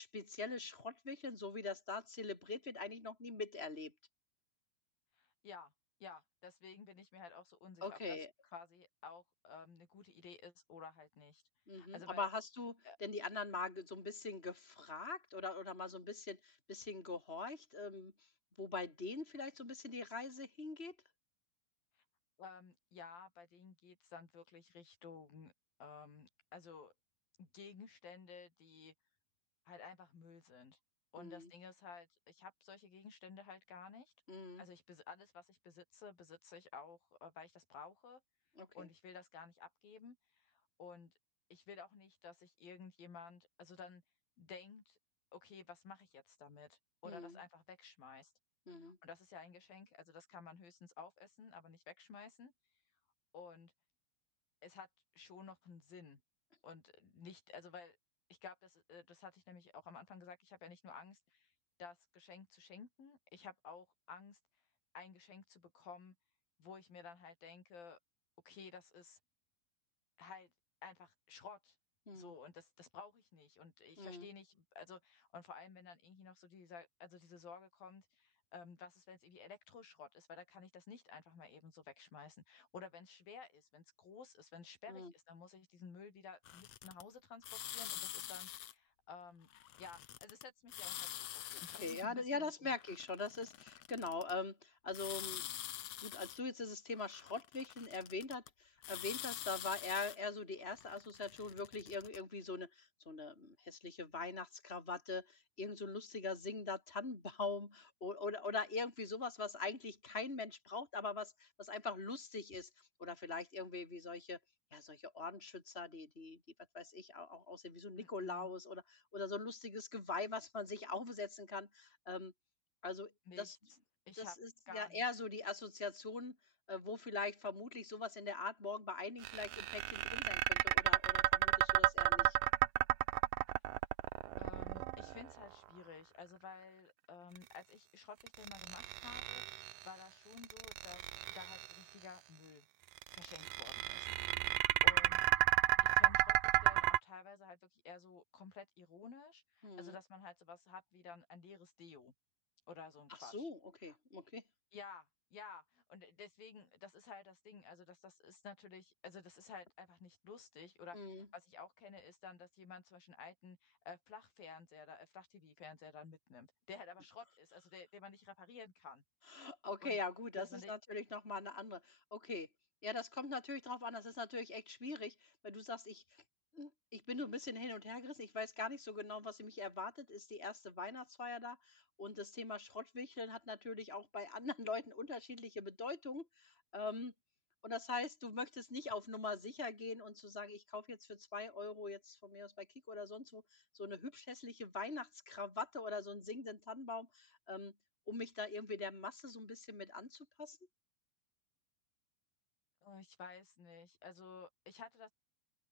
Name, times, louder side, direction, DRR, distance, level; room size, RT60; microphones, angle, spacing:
voice 1, 0.0-3.9 7.8-8.3 11.7-18.1 18.6-20.9 31.2-31.5 34.3-34.6 38.6-38.9 47.0-47.4 48.7-49.0 72.1-72.3 74.0-74.3 84.9-85.1 91.8-95.4 96.0-112.7 113.0-114.4 114.7-116.4 116.7-122.3 122.8-123.6 124.2-126.4 126.7-132.4 149.6-150.0 153.2-154.4 160.9-161.3 169.3-172.5 172.8-176.2 176.5-187.1 187.6-197.7 198.1-200.6, left 4 dB, 15° left, 4.9 m, -43 dB
voice 2, 5.2-5.7 6.0-8.2 8.5-11.4 11.7-12.3 12.8-13.0 22.4-25.5 25.8-26.9 27.4-28.9 29.7-30.8 31.1-34.1 34.6-38.2 38.7-41.1 41.5-44.0 44.4-45.0 45.3-48.3 48.8-52.5 53.3-53.7 54.6-54.9 55.2-56.2 56.6-58.0 58.3-61.5 61.8-64.4 64.9-66.1 66.6-68.0 68.5-69.2 70.2-70.5 70.8-71.8 72.1-89.5 89.8-91.1 91.3-92.7 118.0-118.5 123.3-123.6 124.1-124.4 124.7-125.0 134.4-142.7 143.1-144.1 144.5-145.2 145.8-152.1 152.7-153.4 153.8-154.0 154.7-169.0 169.8-170.0 170.4-170.7 202.8-205.1, left 6 dB, 80° left, 6.2 m, -54 dB
sound 1, 86.4-87.0 87.4-88.7 89.5-90.4 90.7-92.1 92.8-94.3 94.9-96.4 97.0-98.5 98.8-100.2 100.7-102.2, left 13 dB, 65° left, 1.8 m, -46 dB
sound 2, 129.2-135.4 138.3-139.8 140.4-141.7 143.0-147.0, right 16 dB, 75° right, 2.3 m, -32 dB
open air
omnidirectional pair, 4.0 m